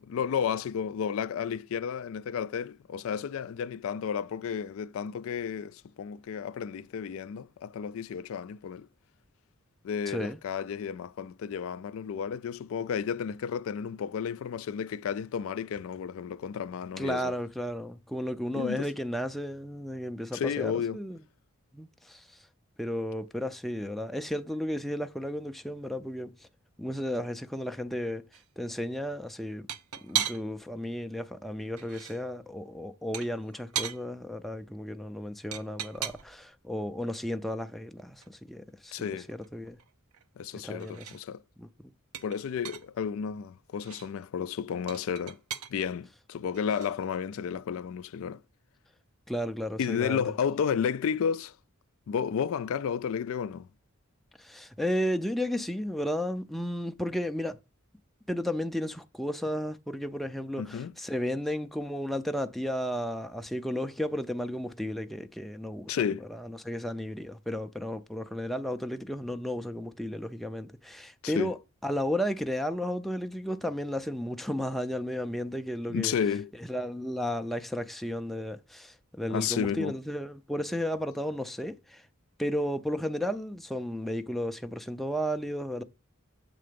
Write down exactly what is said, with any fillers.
lo, lo básico, doblar a la izquierda en este cartel. O sea, eso ya, ya ni tanto, ¿verdad? Porque de tanto que supongo que aprendiste viendo hasta los dieciocho años, por el, de las Sí. calles y demás, cuando te llevaban a los lugares, yo supongo que ahí ya tenés que retener un poco de la información de qué calles tomar y qué no, por ejemplo, contramanos y eso. Claro, claro. Como lo que Y uno ve desde entonces, que nace, desde que empieza a sí, pasearse. obvio. Pero, pero así, ¿verdad? Es cierto lo que decís de la escuela de conducción, ¿verdad? Porque muchas de las veces cuando la gente te enseña, así, tu familia, fa- amigos, lo que sea, o, o- obvian muchas cosas, ¿verdad? Como que no, no mencionan, ¿verdad? O, o no siguen todas las reglas. Así que sí, es Sí, cierto que eso es está bien cierto. eso. O sea, Ujú. por eso yo, algunas cosas son mejor, supongo, hacer bien. Supongo que la, la forma bien sería la escuela de conducir, ¿verdad? Claro, claro, Y de los exactamente. autos eléctricos, ¿vos, vos bancás los autos eléctricos o no? Eh, yo diría que sí, ¿verdad? Mm, porque, mira, pero también tiene sus cosas, porque, por ejemplo, Ujú. se venden como una alternativa así ecológica por el tema del combustible que, que no usan, Sí, ¿verdad? A no sé que sean híbridos, pero, pero por lo general los autos eléctricos no, no usan combustible, lógicamente. sí, Pero a la hora de crear los autos eléctricos también le hacen mucho más daño al medio ambiente que lo que sí, es la, la, la extracción de, del, del así combustible. mismo. Entonces, por ese apartado no sé. Pero por lo general son vehículos cien por ciento válidos, ¿verdad?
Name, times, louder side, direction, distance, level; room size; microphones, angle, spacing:
voice 1, 0.0-8.9 9.8-17.3 18.5-18.9 20.3-21.0 38.9-39.3 40.4-41.4 42.2-45.4 45.7-48.4 49.8-51.6 52.1-53.7 60.6-60.9 65.9-66.3 71.2-71.5 75.9-76.5 79.3-80.0, left 7 dB, 65° left, 0.3 m, -32 dB
voice 2, 10.1-10.4 17.0-21.2 21.7-22.4 22.8-26.5 26.8-28.2 28.6-29.7 30.0-39.8 40.5-41.1 41.6-41.7 49.3-50.2 54.4-57.6 58.3-66.0 66.3-71.6 71.8-76.1 76.7-82.0 82.4-85.8, equal, ahead, 0.4 m, -33 dB
sound 1, 28.3-28.5 29.7-30.7 31.6-32.2 33.1-34.0 35.5-36.4 38.2-38.3 38.7-38.8 39.1-40.5 40.8-41.2 42.1-43.0 43.7-44.1 44.9-45.7 46.5-46.9, right 10 dB, 90° right, 0.7 m, -36 dB
7.7 x 3.7 x 5.1 m
head